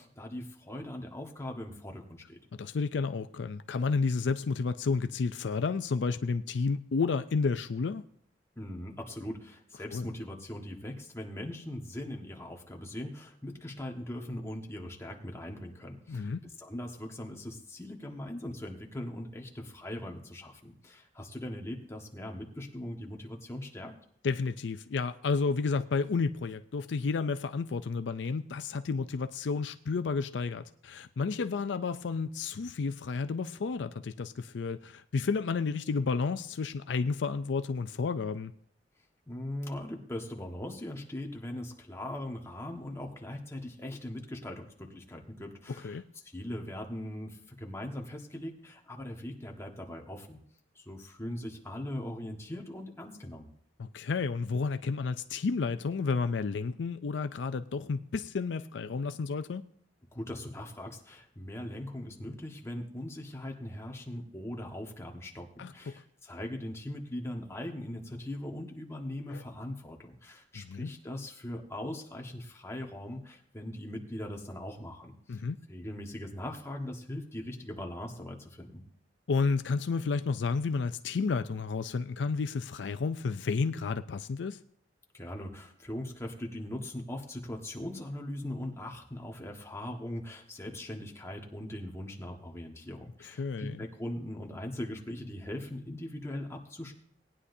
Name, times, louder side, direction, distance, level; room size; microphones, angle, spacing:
voice 1, 0.0-2.4 8.5-16.3 16.6-23.9 39.3-50.4 50.7-53.5 60.1-75.4 75.7-78.8 85.1-97.0, left 1 dB, 15° left, 1.4 m, -40 dB
voice 2, 2.5-8.0 9.9-10.1 16.1-16.4 24.2-38.5 45.8-46.1 53.8-59.6 65.6-65.9 69.3-69.4 70.5-70.9 75.3-75.6 79.3-84.6 93.4-93.8, left 4 dB, 75° left, 0.4 m, -31 dB
18.5 x 9.9 x 2.7 m
head